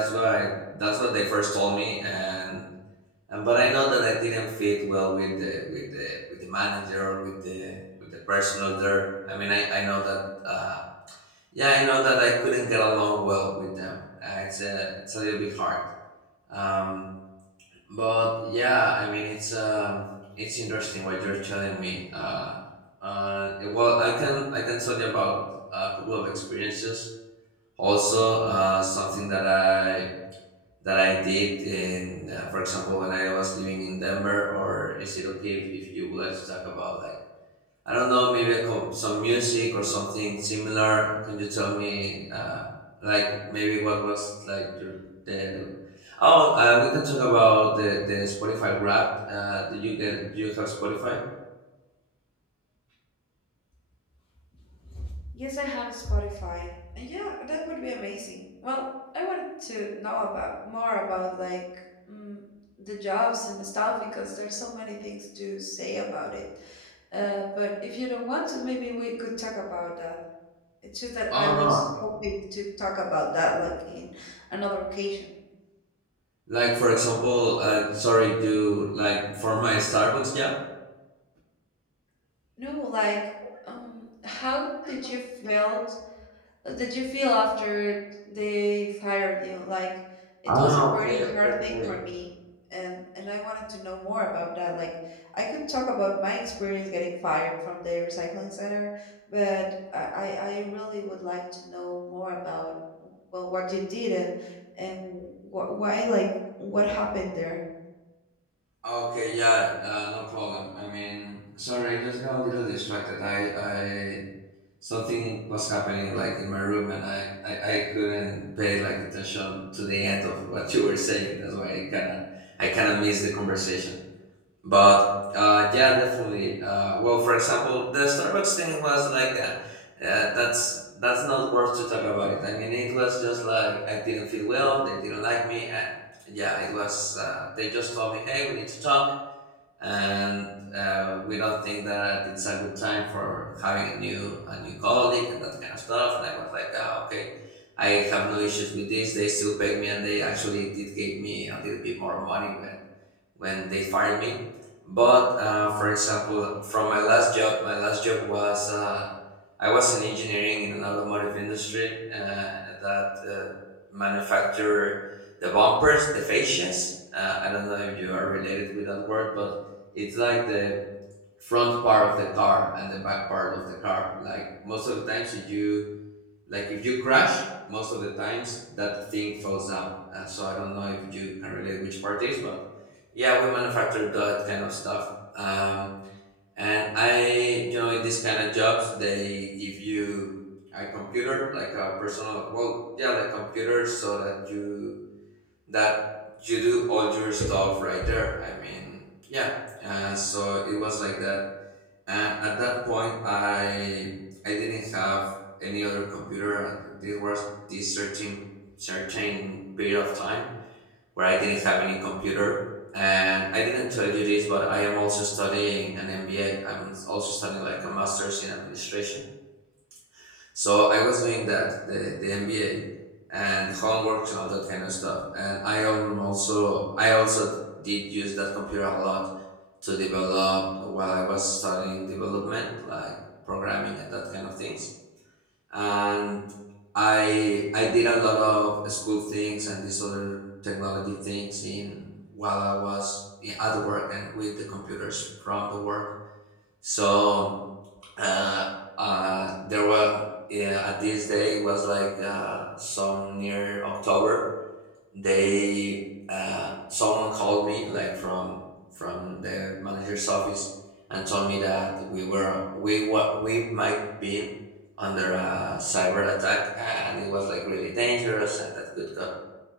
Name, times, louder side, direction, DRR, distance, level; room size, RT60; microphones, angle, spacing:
voice 1, 0.0-2.6 3.3-10.8 11.1-11.2 11.6-15.8 16.5-17.1 17.9-20.0 20.4-22.6 23.0-25.4 25.7-27.1 27.8-30.1 30.8-37.1 37.9-42.7 43.0-44.9 45.3-45.7 46.0-51.2 71.3-71.8 76.5-80.6 84.3-84.4 85.0-85.1 90.5-91.9 108.8-114.2 114.8-124.0 124.6-135.9 136.3-139.1 139.8-147.3 147.8-152.7 153.4-154.4 154.9-159.1 159.6-163.5 163.9-164.9 165.4-169.5 169.9-170.8 171.4-175.8 176.5-182.6 183.1-185.1 185.3-185.9 186.6-190.3 190.7-194.9 195.7-196.0 196.4-199.0 199.3-201.5 202.1-204.1 204.4-205.3 205.6-208.4 208.8-210.5 211.2-212.6 212.9-219.2 220.1-222.8 223.3-229.3 229.8-233.1 233.5-234.9 235.7-236.4 236.9-242.1 242.3-246.1 246.8-247.5 248.2-248.7 249.0-250.2 250.5-254.4 255.1-256.0 256.3-258.6 259.0-260.7 261.1-264.5 265.0-269.3, right 1 dB, 70° right, -3 dB, 0.4 m, -26 dB
voice 2, 55.3-58.9 59.1-61.7 62.1-62.4 62.8-70.2 70.9-75.3 82.6-83.2 83.7-86.0 86.6-88.0 88.3-89.9 90.4-92.3 92.7-106.3 106.6-107.6, left 1 dB, 25° left, -3 dB, 0.4 m, -30 dB
2.3 x 2.1 x 2.7 m, 1.1 s
head